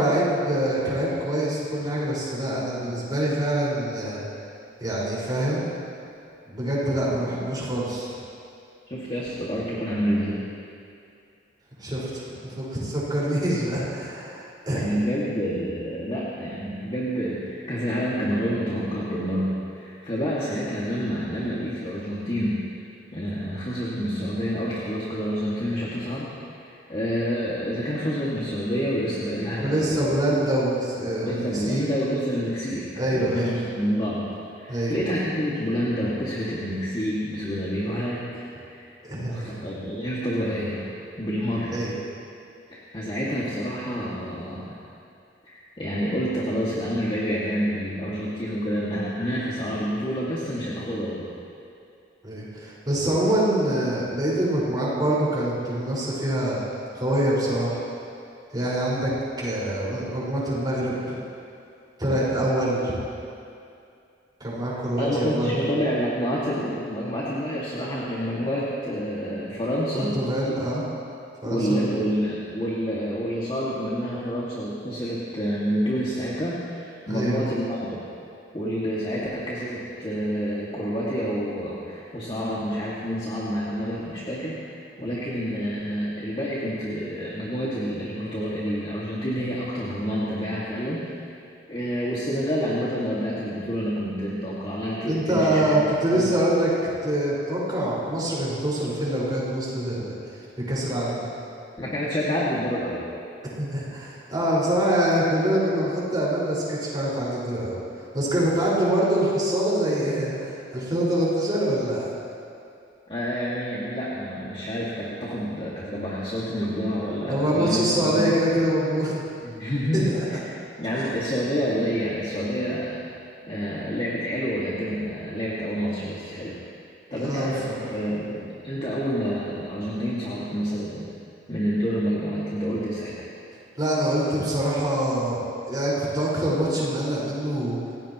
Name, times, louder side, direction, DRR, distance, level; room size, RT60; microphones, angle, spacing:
voice 1, 0.0-4.2 4.8-5.6 6.5-8.1 11.8-14.9 29.6-31.8 32.9-33.6 34.7-35.0 39.0-39.6 41.7-41.9 52.2-56.6 56.9-57.8 58.5-59.1 59.4-61.2 62.0-63.0 64.4-65.5 69.9-70.8 71.4-71.9 77.1-77.4 95.1-101.3 103.6-107.8 108.1-112.1 117.3-119.2 119.9-120.3 127.1-127.9 133.8-137.8, right 1 dB, 25° right, -7 dB, 5.3 m, -25 dB
voice 2, 8.9-10.5 14.7-22.7 23.1-26.3 26.6-30.1 31.2-34.3 34.6-38.9 39.3-40.9 41.2-41.8 42.7-44.7 45.5-51.3 65.0-70.1 71.4-78.0 78.5-84.6 85.0-91.3 91.7-95.8 96.1-96.3 101.8-103.1 113.1-118.3 119.4-120.4 120.8-123.0 123.4-126.6 127.1-131.1 131.5-133.1, equal, 30° left, -8 dB, 2.2 m, -28 dB
27.5 x 16.5 x 3.1 m, 2.5 s
head